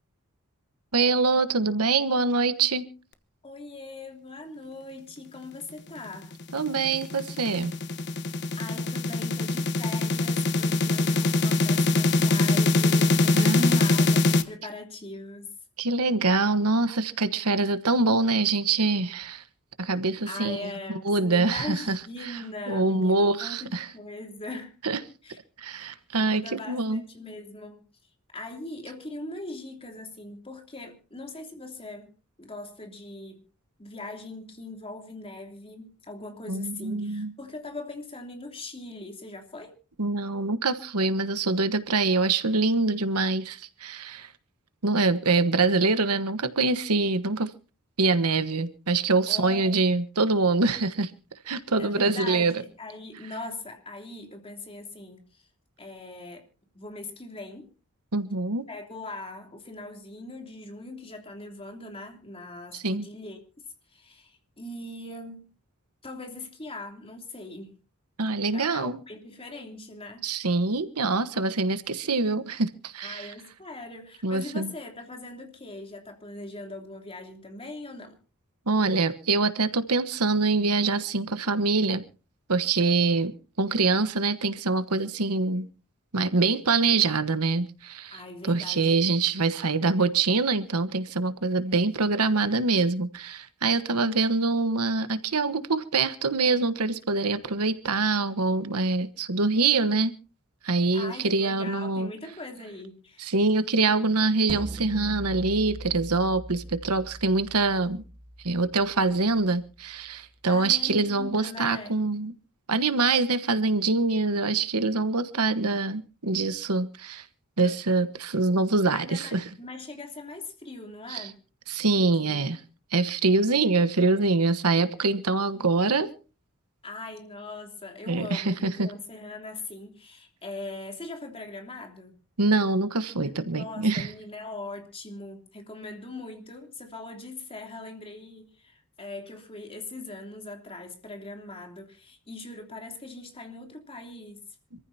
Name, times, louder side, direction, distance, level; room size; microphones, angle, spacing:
voice 1, 0.9-2.8 6.5-7.7 13.3-13.8 15.8-19.4 19.8-22.0 22.2-22.4 22.7-23.9 24.8-25.0 25.6-27.0 36.5-37.3 40.0-44.3 44.8-47.5 48.0-51.1 51.5-52.6 58.1-58.7 62.7-63.1 68.2-69.0 70.2-73.3 74.2-74.7 78.7-82.0 82.5-85.6 86.1-100.1 100.6-102.1 103.2-108.0 108.4-112.3 112.7-117.2 117.6-119.4 121.1-121.3 121.7-122.6 122.9-126.1 128.1-128.9 132.4-134.1, right 3 dB, 90° right, 1.2 m, -25 dB
voice 2, 3.4-6.4 8.6-15.5 20.2-24.8 25.2-25.4 26.3-27.8 28.3-32.1 32.4-33.4 33.8-39.7 49.3-49.8 51.7-55.5 55.8-56.5 56.7-57.7 58.7-63.4 63.9-65.5 66.0-67.8 68.5-70.3 73.0-78.2 88.1-89.2 94.0-94.2 100.9-103.2 110.5-111.9 117.6-117.7 118.8-121.4 121.9-122.5 126.8-132.1 133.4-144.4, left 2 dB, 25° left, 3.0 m, -40 dB
sound 1, 6.3-14.4, left 2 dB, 50° left, 1.1 m, -23 dB
sound 2, 104.5-109.6, right 1 dB, 25° right, 0.8 m, -41 dB
26.5 x 14.5 x 2.8 m
head